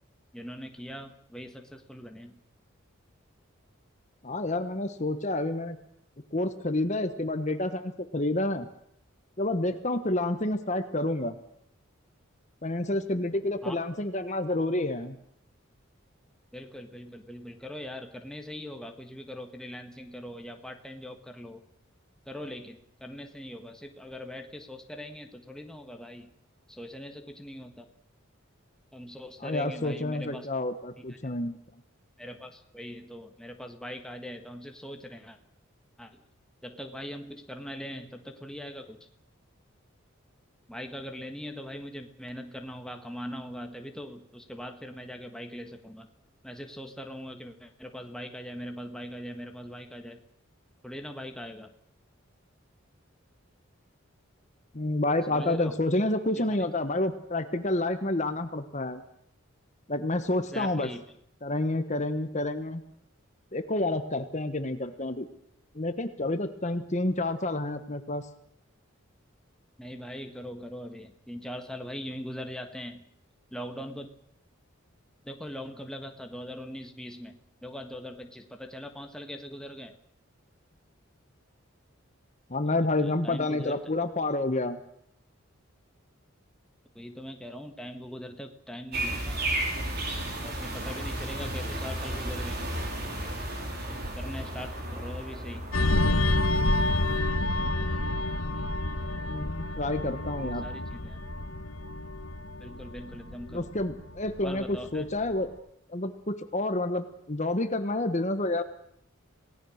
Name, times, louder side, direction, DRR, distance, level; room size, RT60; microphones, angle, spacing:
voice 1, 0.3-2.3 13.6-13.8 16.5-21.6 22.3-26.3 26.7-27.9 28.9-30.5 31.1-31.3 32.2-35.4 36.0-36.2 36.6-39.1 40.7-46.1 46.4-50.2 50.8-51.7 55.3-55.8 56.3-56.6 60.5-61.0 69.8-73.0 73.5-74.1 75.2-80.0 82.6-83.8 86.9-89.4 90.4-92.6 93.9-95.7 100.4-101.2 102.6-103.7 104.4-105.0, equal, 5° left, 4 dB, 1.6 m, -41 dB
voice 2, 4.2-5.8 6.3-8.7 9.4-11.4 12.6-15.2 29.4-31.6 54.7-59.0 59.9-60.9 61.4-62.8 63.5-65.3 65.7-68.3 82.5-84.8 99.3-100.6 103.5-105.5 105.9-108.6, left 2 dB, 35° left, 9 dB, 1.3 m, -29 dB
sound 1, 88.9-97.2, right 1 dB, 50° right, 4.6 m, -34 dB
sound 2, 95.7-104.8 105.1-105.4, left 2 dB, 90° left, 1.6 m, -29 dB
27.0 x 18.0 x 6.5 m, 0.69 s
head